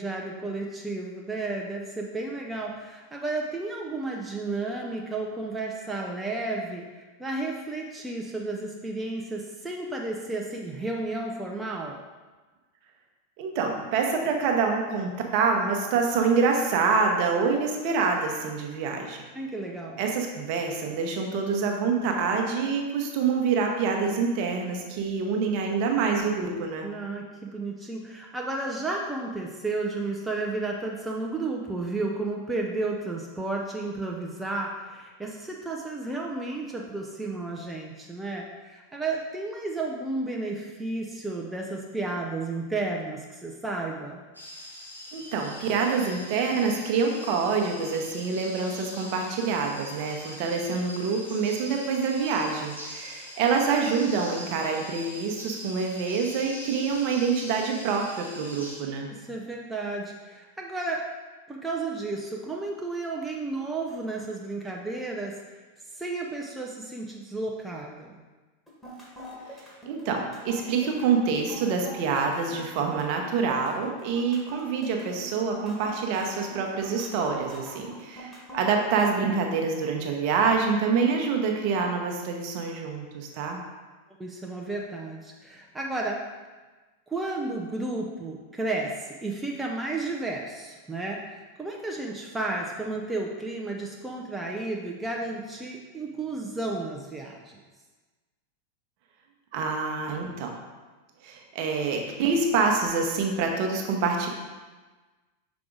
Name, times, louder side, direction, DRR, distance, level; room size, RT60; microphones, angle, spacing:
voice 1, 0.0-12.0 19.3-20.0 26.8-44.2 59.1-61.1 61.5-65.6 65.9-68.2 84.2-86.2 87.1-97.6, right 2 dB, 10° right, -1 dB, 0.6 m, -32 dB
voice 2, 13.4-19.2 20.0-26.9 45.1-59.1 69.9-83.6 99.5-100.5 101.2-104.3, right 5 dB, 45° right, 2 dB, 0.9 m, -26 dB
sound 1, 44.3-58.8, equal, 85° left, 1.2 m, -42 dB
sound 2, 68.7-79.3, right 1 dB, 10° left, 1.7 m, -43 dB
6.1 x 4.8 x 3.8 m, 1.3 s
figure-of-eight pair, 90°, 0 cm